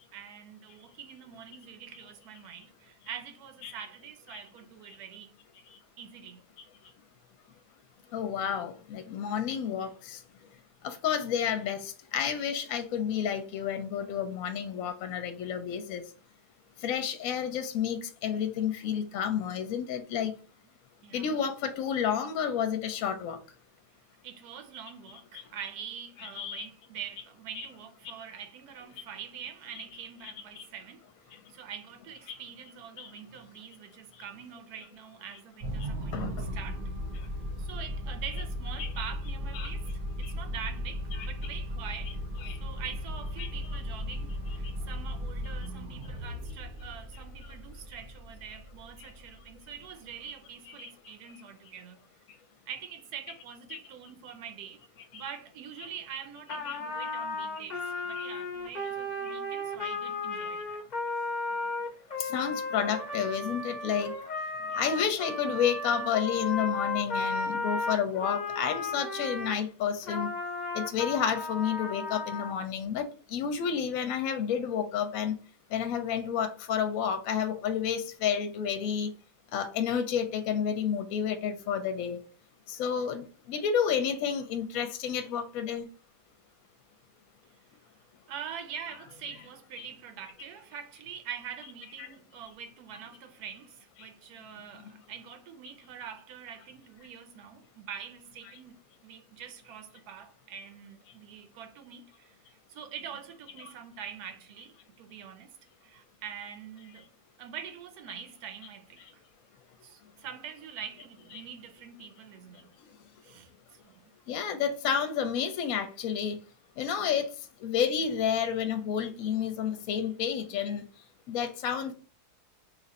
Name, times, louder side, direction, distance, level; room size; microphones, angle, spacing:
voice 1, 0.1-5.3 6.0-6.4 21.0-21.4 24.2-36.8 37.6-42.2 42.6-52.0 52.7-54.8 55.1-60.8 64.6-64.8 88.3-98.8 99.0-105.5 105.8-107.1 107.4-109.2 109.8-112.7 113.2-113.5 113.8-114.0, right 8 dB, 80° right, 1.1 m, -44 dB
voice 2, 8.1-10.2 10.8-16.0 16.8-20.3 21.1-23.4 26.2-26.7 27.2-27.3 27.6-27.7 28.1-28.2 29.8-29.9 30.6-30.7 32.3-32.4 33.0-33.1 34.2-34.3 35.3-35.4 36.1-36.5 38.4-38.5 38.8-38.9 39.5-39.7 40.2-40.3 41.1-41.3 42.1-42.2 42.4-42.6 43.4-43.8 44.5-44.7 47.4-47.5 49.0-49.1 50.2-50.3 50.6-50.9 53.3-53.4 53.7-53.8 55.1-55.3 56.7-56.8 58.2-58.3 59.2-59.3 60.4-60.5 62.2-64.1 64.7-70.3 70.7-75.3 75.7-79.1 79.5-82.2 82.7-85.9 89.8-89.9 91.6-91.7 92.0-92.1 94.8-94.9 108.1-108.2 109.0-109.1 111.3-111.5 114.3-116.4 116.8-117.3 117.6-120.8 121.3-121.9, left 8 dB, 70° left, 0.9 m, -31 dB
sound 1, 35.6-50.1, equal, 40° right, 0.7 m, -37 dB
Trumpet, 56.5-69.6 70.0-72.6, left 3 dB, 45° left, 0.5 m, -34 dB
3.0 x 2.5 x 4.0 m
omnidirectional pair, 1.7 m